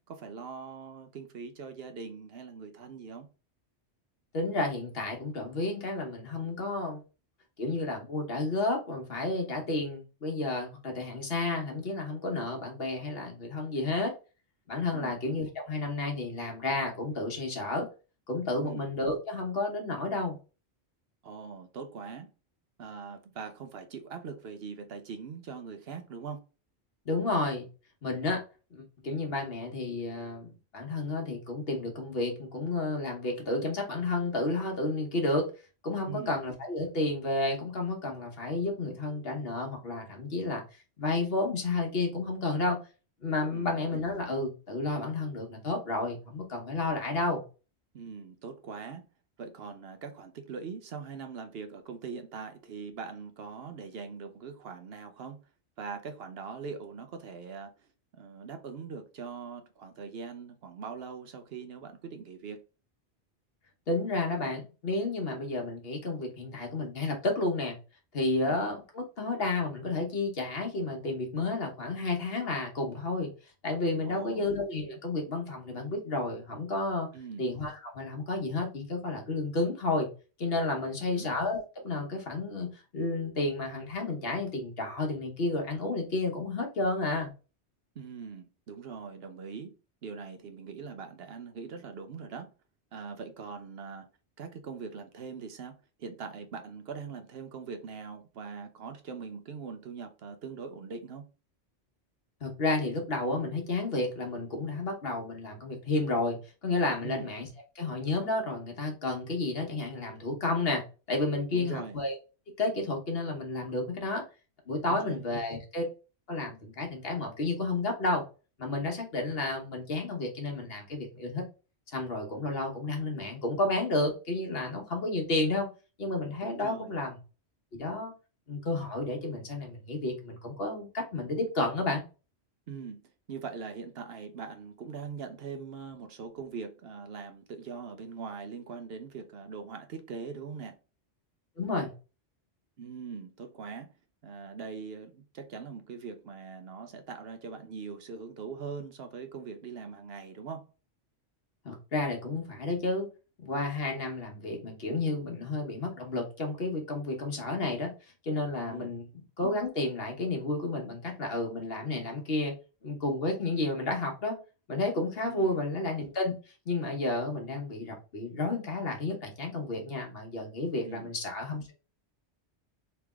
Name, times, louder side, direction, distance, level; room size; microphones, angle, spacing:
voice 1, 0.1-3.3 14.9-15.2 18.6-18.9 21.2-22.3 22.8-26.4 36.1-36.4 43.5-43.8 47.9-49.0 49.4-55.4 55.8-62.6 68.4-68.6 74.1-74.4 77.1-77.4 80.8-81.3 88.0-89.7 90.0-92.5 92.9-94.1 94.4-101.3 107.0-107.3 111.5-112.0 114.9-115.2 126.4-126.9 132.7-140.8 142.8-143.9 144.2-150.7 158.7-158.9 165.2-165.6 170.8-171.1, right 5 dB, 65° right, 0.9 m, -42 dB
voice 2, 4.3-7.0 7.6-14.1 14.7-17.9 18.3-20.4 27.1-27.7 28.0-28.4 28.7-35.5 35.8-40.6 41.0-42.8 43.2-47.4 63.9-67.8 68.1-73.3 73.6-77.1 77.4-80.1 80.4-87.3 102.4-107.5 107.7-110.8 111.1-112.1 112.6-114.2 114.7-115.8 116.3-118.2 118.6-121.4 121.9-125.7 126.0-127.2 127.7-128.1 128.5-132.0 141.6-141.9 151.6-153.1 153.4-157.9 158.2-162.5 162.8-164.4 164.7-166.3 166.7-171.7, left 2 dB, 60° left, 1.2 m, -31 dB
3.3 x 3.0 x 3.4 m
omnidirectional pair, 1.2 m